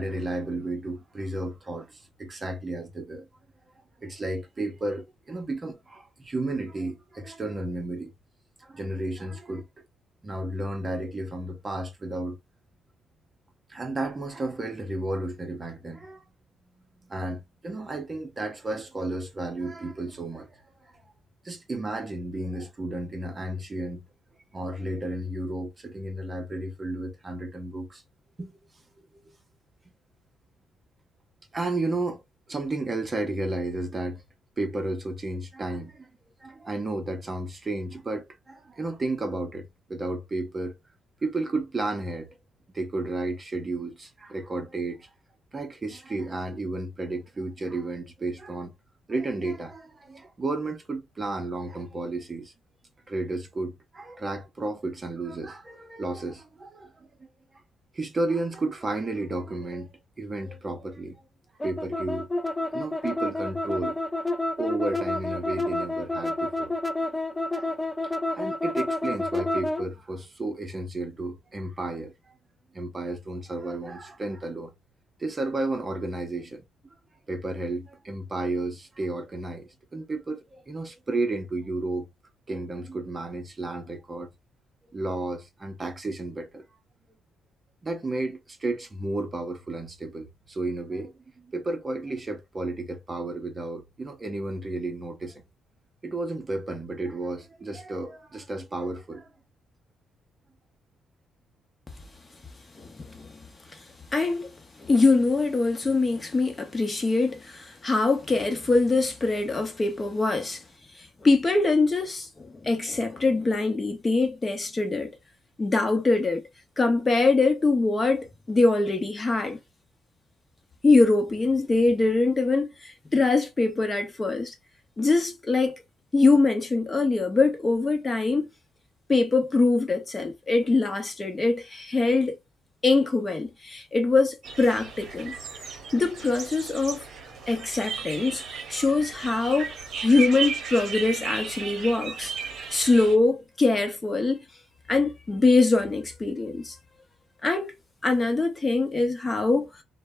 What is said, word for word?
a reliable way to preserve thoughts exactly as they were. It's like paper, you know, become humanity external memory. Generations could now learn directly from the past without, and that must have felt revolutionary back then. And you know, I think that's why scholars value people so much. Just imagine being a student in an ancient or later in Europe, sitting in a library filled with handwritten books. And you know, something else I realize is that paper also changed time. I know that sounds strange, but you know, think about it. Without paper, people could plan ahead. They could write schedules, record dates, track history, and even predict future events based on written data. Governments could plan long term policies. Traders could track profits and losses, losses. Historians could finally document event properly. Paper give you know, people control over time in a way they never had before. And it explains why paper was so essential to empire. Empires don't survive on strength alone. They survive on organization. Paper helped empires stay organized. When paper, you know, spread into Europe, kingdoms could manage land records, laws, and taxation better. That made states more powerful and stable. So in a way, paper quietly shaped political power without, you know, anyone really noticing. It wasn't weapon, but it was just uh, just as powerful. And you know, it also makes me appreciate how careful the spread of paper was. People didn't just accept it blindly, they tested it, doubted it, compared it to what they already had. Europeans, they didn't even trust paper at first, just like you mentioned earlier. But over time, paper proved itself. It lasted, it held ink well, it was practical. The process of acceptance shows how human progress actually works: slow, careful, and based on experience. And another thing is how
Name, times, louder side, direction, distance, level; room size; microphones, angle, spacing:
voice 1, 0.0-3.3 4.0-8.1 8.6-9.7 10.2-12.4 13.7-16.2 17.1-20.9 21.4-24.0 24.5-28.0 28.4-28.5 31.5-32.2 32.5-34.2 34.6-36.1 36.4-40.7 41.2-42.4 42.7-45.1 45.5-48.7 49.1-52.5 53.1-57.1 57.9-59.9 60.2-61.2 61.6-62.3 62.7-64.2 64.6-66.7 67.1-67.2 67.5-67.7 68.3-72.1 72.7-74.7 75.2-76.6 77.3-82.1 82.5-84.3 84.9-86.6 87.8-95.4 96.0-99.3, right 2 dB, 30° right, 0.6 m, -32 dB
sound 1, 61.6-69.8, left 2 dB, 10° left, 0.3 m, -29 dB
voice 2, 102.7-103.3 103.7-103.8 104.1-104.5 104.8-110.6 111.0-115.1 115.6-116.4 116.8-119.6 120.8-124.5 125.0-125.8 126.1-128.5 129.1-132.4 132.8-135.3 135.9-137.0 137.5-138.4 138.7-139.7 140.0-142.3 142.7-144.4 144.9-146.8 147.4-147.7 148.0-149.7, left 3 dB, 25° left, 0.7 m, -23 dB
sound 2, 134.4-143.2, right 6 dB, 65° right, 0.7 m, -35 dB
2.1 x 2.0 x 3.3 m
cardioid pair, 90°, 0 cm